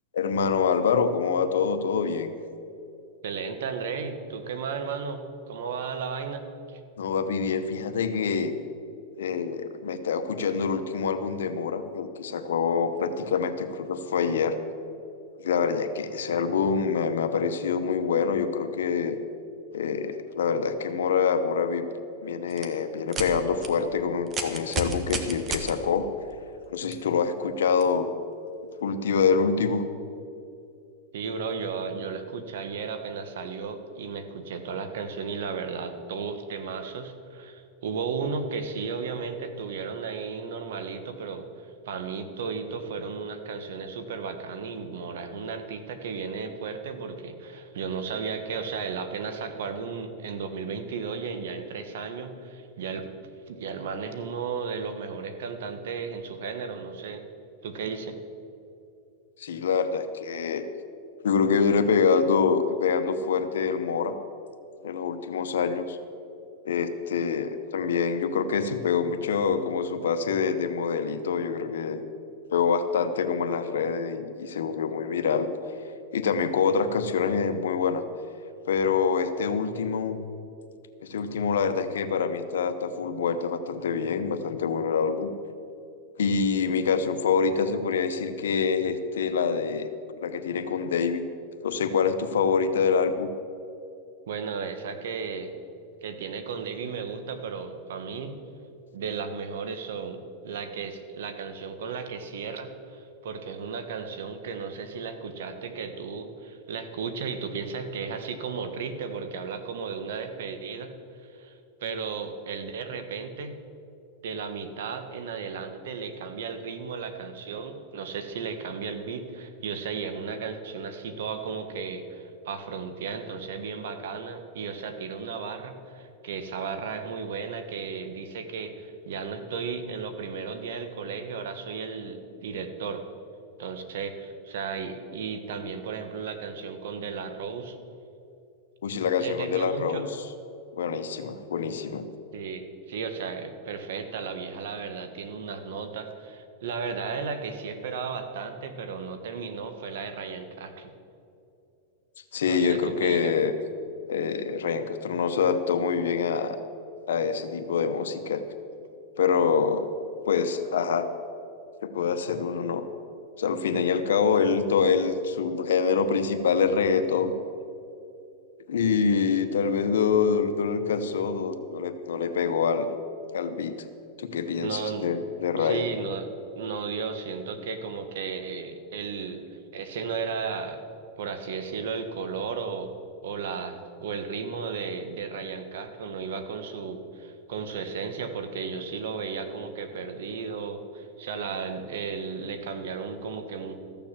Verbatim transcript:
Hermano Álvaro, ¿cómo va todo? ¿Todo bien? Excelente, Andrés. ¿Tú qué más, hermano? ¿Cómo va la vaina? No, papi, bien. Fíjate que eh, me estaba escuchando el último álbum de Mora, el que sacó prácticamente, creo que fue ayer. Y la verdad es que ese álbum me, me ha parecido muy bueno. Yo creo que eh, la verdad es que Mora, Mora vi- viene, viene pegando fuerte con, con ese álbum que, ti- que sacó. No sé si tú lo has escuchado último del último. Sí, bro, yo, yo lo escuché ayer apenas salió y me escuché todas las canciones y la verdad, todos temazos. Hubo unos que sí, obviamente, estuvieron ahí normalito, pero para mí toditos fueron unas canciones súper bacanas y Mora es un artista que viene fuerte porque yo no sabía que, o sea, él apenas sacó álbum en dos mil veintidós y en, ya en tres años, ya el, ya el man es uno de los mejores cantantes en su género, no sé, ¿tú qué dices? Sí, la verdad es que yo creo que viene pegando, pegando fuerte el Mora en los últimos años. Este, también yo creo que se pegó mucho como su pase de, de modelito, yo creo que pegó bastante como en las redes y, y se volvió muy viral. Y también con otras canciones eh, muy buenas. Pero este último, este último la verdad es que para mí está, está full bueno, está bastante bien, bastante bueno el álbum. Y mi canción favorita se podría decir que es este, la de la que tiene con Davey. No sé cuál es tu favorita del álbum. Bueno, esa que, que tiene con David me gusta, pero para mí de las mejores son la que es la canción con la que cierra, porque es una canción que no sé si la escuchaste, que tú la escuchas y tú piensas que es así como triste porque habla como de una despedida, pero él de repente, de la mitad en adelante, le cambia el ritmo a la canción, no sé si le cambia el beat, y o sea, y es una canción así toda como que pa' frontear, entonces bien bacana, y o sea, tira una barra, que esa barra es muy buena, que dice que ya no estoy en los primeros días del colegio, ahora soy el director. Entonces, o sea, y, y también, por ejemplo, en la canción con De La Rose, Uy, sí, la le canción con De tenía La mucho. Rose. Buenísima, buenísima. Sí, sí, o sea, es perfecta, la vieja la verdad tiene unas notas. La verdad es la que sí esperaba bastante, pero no terminó, fue la de Ryan Castro. No Sí, yo sé creo tú qué dices. que eh, Ryan Castro no se adaptó muy bien a, a ese tipo de música. Pero, pues, ajá, ¿qué puede hacer uno, no? O sea, al fin y al cabo, él, to- él, su género principal es reggaetón. Y tal vez no, no le alcanzó, no, no le, no le pegó al, al beat. ¿Tú qué piensas No, de, de Ryan? sí, no, no dio, siento que como que el, ese no era, por así decirlo, el color o, o la, o el ritmo de, de Ryan Castro, no iba con su, con su esencia, porque yo sí lo veía como que perdido, o sea, la, el, le cambiaron como que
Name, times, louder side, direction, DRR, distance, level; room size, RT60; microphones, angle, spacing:
voice 1, 0.1-2.3 7.0-8.5 9.2-14.6 15.4-19.2 19.7-21.9 22.2-26.1 26.7-28.1 28.8-29.8 59.4-60.6 61.2-64.2 64.8-66.0 66.6-72.0 72.5-75.5 76.1-78.0 78.6-80.2 81.0-85.3 86.2-89.9 90.2-91.2 91.6-93.3 138.8-140.2 140.8-142.0 152.3-153.5 154.1-156.6 157.1-158.4 159.2-159.8 160.3-161.1 161.8-162.8 163.4-167.3 168.7-172.9 173.3-173.7 174.2-175.9, left 6 dB, 90° left, 9 dB, 0.9 m, -25 dB
voice 2, 3.2-6.8 31.1-41.5 41.8-53.1 53.5-57.2 57.6-58.2 94.3-95.5 96.0-98.4 98.9-111.0 111.3-111.5 111.8-113.6 114.2-133.0 133.6-137.8 139.2-140.1 142.3-150.9 152.4-153.4 174.6-175.1 175.6-176.3 176.5-179.4 179.7-180.8 181.2-182.9 183.2-193.8, right 5 dB, 80° right, 9 dB, 1.3 m, -34 dB
sound 1, 22.5-22.6 23.1-23.3 23.6-23.7 24.3-25.7 26.9-27.0 27.8-27.9, right 4 dB, 25° right, 1.3 m, -31 dB
14.0 x 7.1 x 7.4 m, 2.7 s
hypercardioid pair, 125°, 0 cm